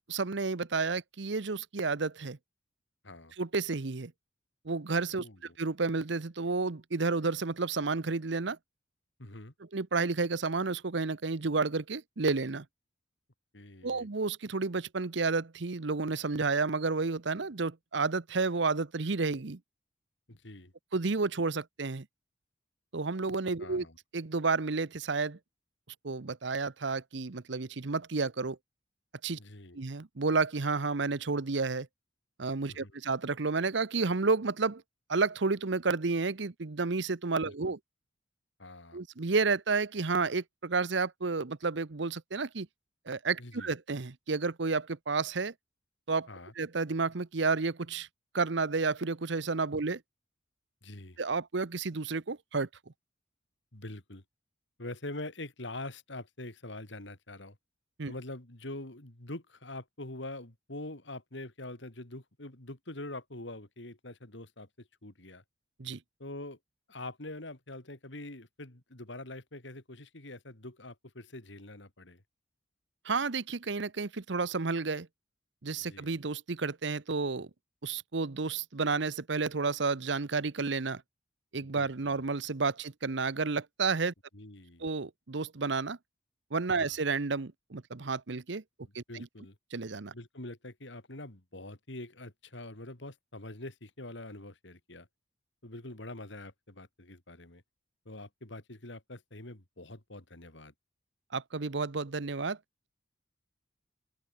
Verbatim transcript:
सबने यही बताया कि ये जो उसकी आदत है, हाँ। छोटे से ही है। वो घर से उसको जब ओह! भी रुपए मिलते थे तो वो इधर-उधर से मतलब सामान खरीद लेना, हुँ, हुँ। अपनी पढ़ाई-लिखाई का सामान है उसको कहीं न कहीं जुगाड़ करके ले लेना। तो ए वो उसकी थोड़ी बचपन की आदत थी, लोगों ने समझाया मगर वही होता है ना, जो आदत है वो आदत ही रहेगी। जी। खुद ही वो छोड़ सकते हैं। तो हम लोगों ने भी हाँ। एक एक दो बार मिले थे शायद, उसको बताया था कि मतलब ये चीज़ मत किया करो, अच्छी चीज़ जी। नहीं है। बोला कि हाँ, हाँ, मैंने छोड़ दिया है। अ, हुँ, मुझे हुँ। अपने साथ रख लो। मैंने कहा कि हम लोग मतलब अलग थोड़ी तुम्हें कर दिए हैं कि एकदम ही से तुम अलग बिल्कुल। हो। हाँ। मीन्स ये रहता है कि हाँ, एक प्रकार से आप अ, मतलब एक बोल सकते हैं ना कि अ, जी, एक्टिव जी। रहते हैं कि अगर कोई आपके पास है, तो आपको हाँ। भी रहता है दिमाग में कि यार ये कुछ कर ना दे या फिर ये कुछ ऐसा ना बोले, जी, कि आपको या किसी दूसरे को हर्ट हो। बिल्कुल। वैसे मैं एक लास्ट आपसे एक सवाल जानना चाह रहा हूँ। हुँ, तो मतलब जो दुःख आपको हुआ वो आपने क्या बोलते हैं जो दुःख दुःख तो ज़रूर आपको हुआ होगा कि इतना अच्छा दोस्त आपसे छूट गया। जी। तो आपने है ना क्या बोलते हैं कभी फिर दोबारा लाइफ़ में कैसे कोशिश की कि ऐसा दुःख आपको फिर से झेलना ना पड़े? हाँ, देखिए कहीं न कहीं फिर थोड़ा सँभल गए। जिससे जी। कभी दोस्ती करते हैं तो उसको दोस्त बनाने से पहले थोड़ा-सा जानकारी कर लेना। एक बार बिल्कुल। नॉर्मल से बातचीत करना, अगर लगता है तब जी। उसको दोस्त बनाना, वरना हाँ, ऐसे रैंडम मतलब हाथ मिल के ओके थैंक यू बिल्कुल। चले जाना। बिल्कुल, मुझे लगता है कि आपने ना बहुत ही एक अच्छा और मतलब बहुत समझने सीखने वाला अनुभव शेयर किया। तो बिल्कुल बड़ा मज़ा आया आपसे बात करके इस बारे में। तो आपकी बातचीत के लिए आपका सही में बहुत-बहुत धन्यवाद। आपका भी बहुत-बहुत धन्यवाद।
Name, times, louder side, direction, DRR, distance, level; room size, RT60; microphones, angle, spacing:
voice 1, 0.0-2.4 3.3-4.1 4.6-5.2 5.6-8.6 9.6-12.6 13.8-19.6 20.9-22.1 22.9-23.9 24.1-25.4 26.0-28.6 29.2-29.4 29.7-31.9 32.4-34.8 35.1-37.8 38.9-42.7 43.1-45.5 46.1-46.3 46.5-48.1 48.3-50.0 51.2-52.7 58.0-58.1 65.8-66.0 73.0-75.1 75.6-77.5 77.8-81.0 81.5-84.1 84.8-86.0 86.5-88.6 88.9-89.3 89.7-90.1 101.3-102.6, right 4 dB, 65° right, 0.9 m, -31 dB
voice 2, 5.2-5.6 9.2-9.5 13.5-14.1 20.3-20.7 23.6-23.9 29.4-29.8 32.7-33.0 37.4-37.5 38.6-39.0 43.4-43.7 46.3-46.5 50.8-51.2 53.7-54.2 54.8-57.6 58.1-65.4 66.2-66.6 66.9-72.2 75.8-76.1 81.6-82.3 84.3-84.8 86.7-87.0 89.1-89.6 90.1-95.1 95.6-97.6 98.0-100.7, left 2 dB, 65° left, 3.1 m, -44 dB
open air
head